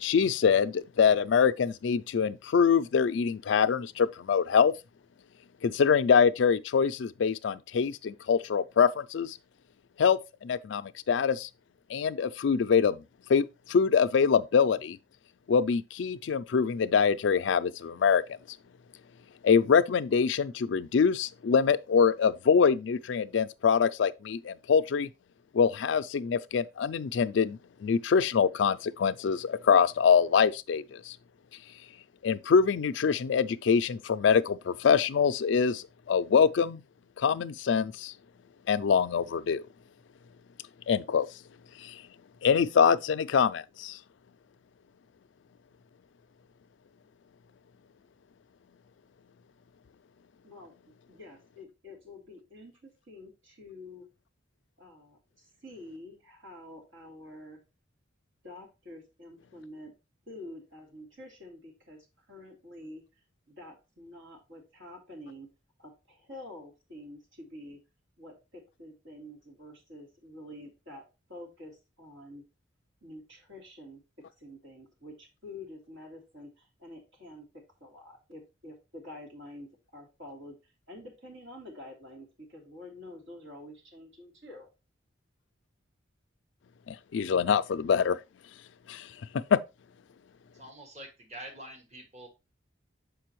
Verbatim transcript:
She said that Americans need to improve their eating patterns to promote health, considering dietary choices based on taste and cultural preferences, health and economic status, and a food, avail- food availability will be key to improving the dietary habits of Americans. A recommendation to reduce, limit, or avoid nutrient-dense products like meat and poultry will have significant unintended nutritional consequences across all life stages. Improving nutrition education for medical professionals is a welcome, common sense, and long overdue. End quote. Any thoughts, any comments? Well, yes, it, it will be interesting to uh, see how our doctors implement food as nutrition, because currently that's not what's happening. A pill seems to be what fixes things versus really that focus on nutrition fixing things, which food is medicine and it can fix a lot if, if the guidelines are followed, and depending on the guidelines, because Lord knows those are always changing too. Yeah, usually not for the better. It's almost like the guideline people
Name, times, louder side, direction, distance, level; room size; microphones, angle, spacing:
voice 1, 0.0-4.7 5.6-9.4 10.0-11.5 11.9-13.0 13.3-15.0 15.5-18.4 19.4-25.1 25.5-31.2 32.2-36.8 37.2-38.1 38.7-39.6 40.9-41.3 41.8-42.0 42.4-44.0 86.9-88.2 88.9-89.1 89.3-89.6, left 6 dB, 70° left, 0.4 m, -24 dB
voice 2, 50.4-50.7 51.1-54.1 54.8-57.6 58.4-59.9 60.3-63.0 63.5-65.5 65.8-67.8 68.2-71.0 71.3-72.4 73.0-74.0 74.4-77.5 77.8-84.7, left 1 dB, 75° right, 3.0 m, -48 dB
voice 3, 90.5-92.3, right 1 dB, 35° right, 1.2 m, -46 dB
6.7 x 5.0 x 3.0 m
head